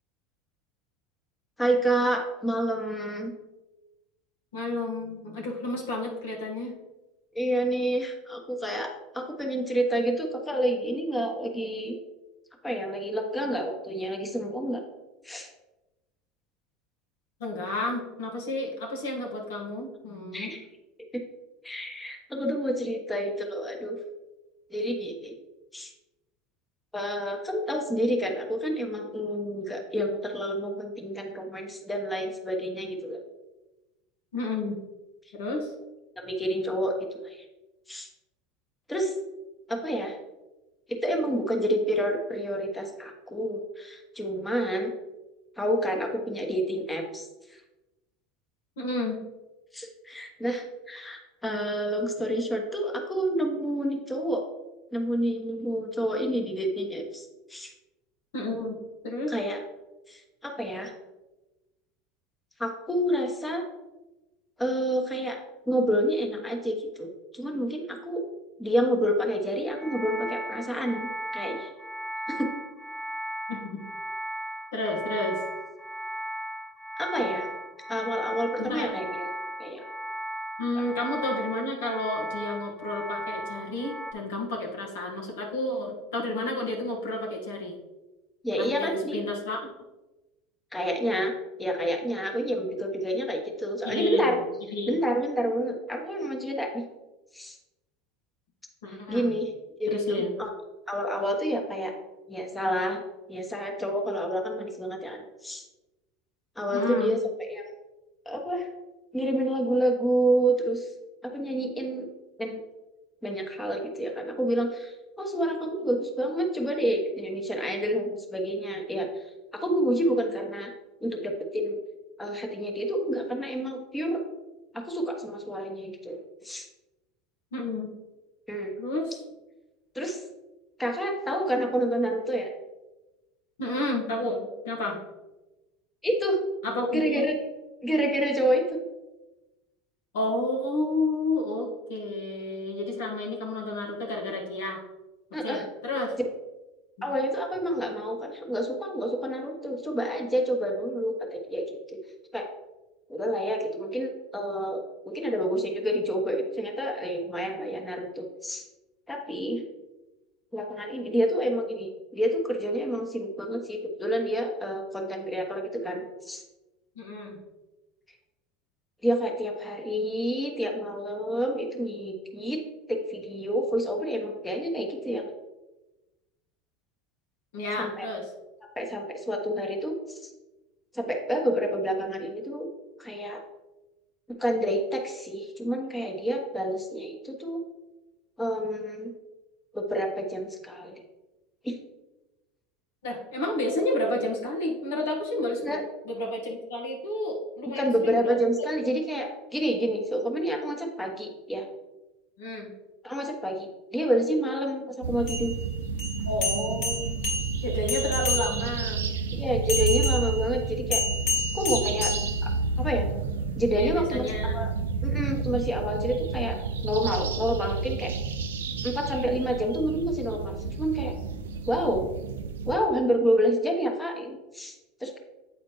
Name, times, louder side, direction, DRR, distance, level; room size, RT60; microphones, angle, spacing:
voice 1, 1.6-3.3 7.3-11.9 12.6-14.8 15.2-15.5 20.3-20.6 21.1-21.2 21.6-24.0 24.7-25.3 25.7-25.9 26.9-33.2 36.2-37.4 37.9-38.1 38.9-39.1 39.7-40.2 40.9-44.9 45.6-47.3 47.5-47.6 49.7-54.4 54.9-57.2 57.5-57.7 59.3-59.6 60.1-60.9 62.6-63.6 64.6-65.4 65.7-68.2 68.6-71.7 72.3-72.5 77.0-77.5 77.9-79.3 79.6-79.8 88.4-89.2 90.7-91.3 91.6-94.4 94.9-96.8 97.3-97.6 98.9-99.5 99.8-100.5 100.9-101.9 102.3-103.0 103.3-105.6 106.6-107.2 107.5-107.7 108.2-108.7 109.1-110.9 111.2-112.1 112.4-112.6 113.2-119.2 119.5-120.7 121.0-121.8 122.2-124.2 124.7-126.7 128.5-128.7 129.9-130.2 130.8-132.5 136.0-136.4 136.9-137.3 137.8-138.8 145.3-145.6 147.0-152.0 152.3-152.5 153.1-158.6 159.1-159.6 160.5-166.4 169.0-172.6 172.9-175.2 177.8-178.0 178.8-179.9 180.2-180.3 180.9-182.7 183.0-183.4 184.4-187.6 188.4-189.1 189.7-191.0 191.6-191.7 195.6-195.8 197.8-201.7 203.0-203.7 203.9-205.5 209.3-211.0 211.5-212.1 212.4-212.5 212.8-213.1 213.5-214.7 215.0-216.6 216.8-218.1 218.8-221.1 221.7-222.1 222.6-225.2, equal, 10° left, 2 dB, 1.2 m, -29 dB
voice 2, 4.5-6.8 17.4-20.5 34.3-34.8 35.3-35.7 48.8-49.2 58.3-58.7 59.0-59.3 73.5-73.8 74.7-75.4 78.6-79.0 80.6-87.7 88.6-89.6 93.8-94.4 94.7-94.9 98.8-99.4 99.9-100.3 106.7-107.2 127.5-127.9 128.8-129.1 133.6-135.0 136.6-137.2 140.1-144.8 145.4-146.1 166.9-167.4 177.5-178.3 193.0-195.8 196.0-198.4 202.4-202.7 206.2-207.3 207.6-209.0 213.8-214.6, left 2 dB, 80° left, -1 dB, 1.4 m, -31 dB
sound 1, 69.7-84.1, equal, 5° right, 0.8 m, -36 dB
sound 2, 205.0-222.8, right 4 dB, 90° right, 0.4 m, -31 dB
sound 3, 205.2-208.9 209.7-212.9, left 3 dB, 60° left, 1.5 m, -31 dB
8.7 x 4.1 x 3.1 m, 1.1 s
hypercardioid pair, 85°, 0 cm